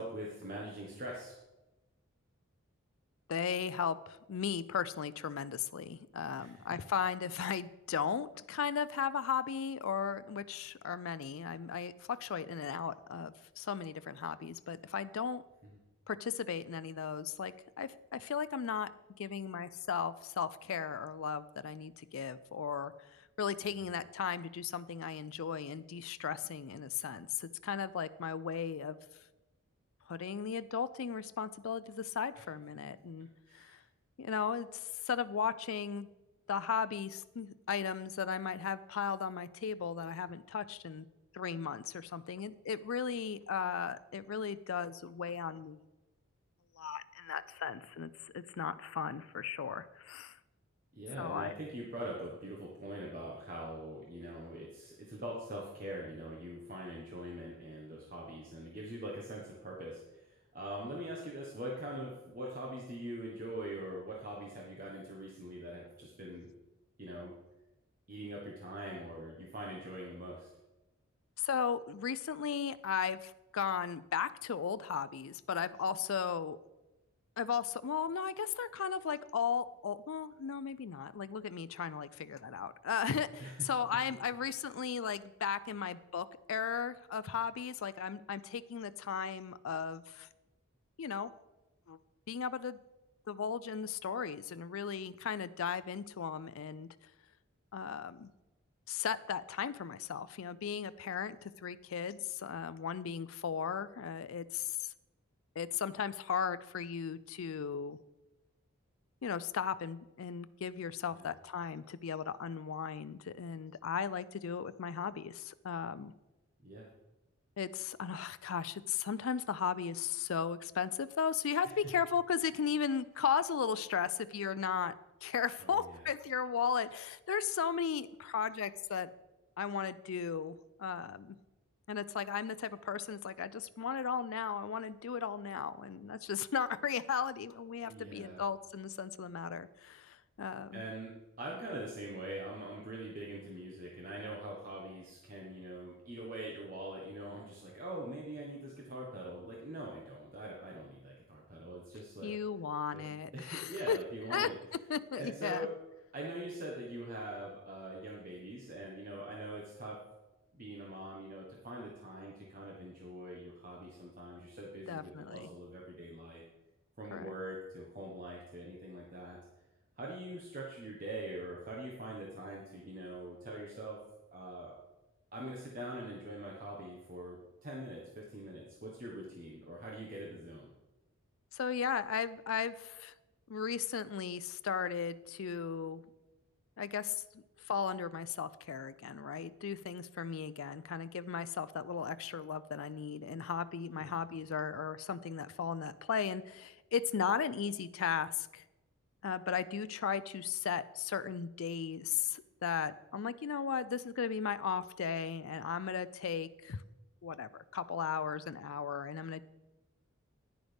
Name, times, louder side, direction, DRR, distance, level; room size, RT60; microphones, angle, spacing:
voice 1, 0.0-1.3 6.4-6.6 33.5-33.8 50.9-66.5 67.0-67.3 68.1-70.5 83.4-83.5 111.1-111.3 116.6-116.8 125.6-126.1 137.8-138.4 140.7-141.1 141.4-152.3 152.9-153.1 153.3-154.5 155.1-155.7 156.1-160.0 160.5-166.4 167.0-169.4 170.0-174.0 174.3-174.7 175.3-180.7 193.9-194.2, right 1 dB, 40° right, -3 dB, 1.3 m, -43 dB
voice 2, 3.3-15.4 16.1-29.0 30.1-33.3 33.5-33.8 34.2-36.1 36.5-41.1 41.3-45.8 46.8-50.4 51.2-51.5 71.4-76.6 77.4-90.3 91.0-91.3 91.9-92.0 92.3-92.8 93.3-96.9 97.7-98.3 98.9-104.9 105.6-108.0 109.2-116.1 117.6-124.9 125.2-129.1 129.6-131.4 131.9-140.8 152.2-154.0 154.3-154.5 154.9-155.7 164.9-165.5 167.1-167.3 181.5-183.1 183.5-186.0 186.8-198.6 199.2-206.8 207.2-209.4, left 7 dB, 75° left, 16 dB, 0.4 m, -36 dB
10.5 x 10.0 x 3.5 m, 1.0 s
head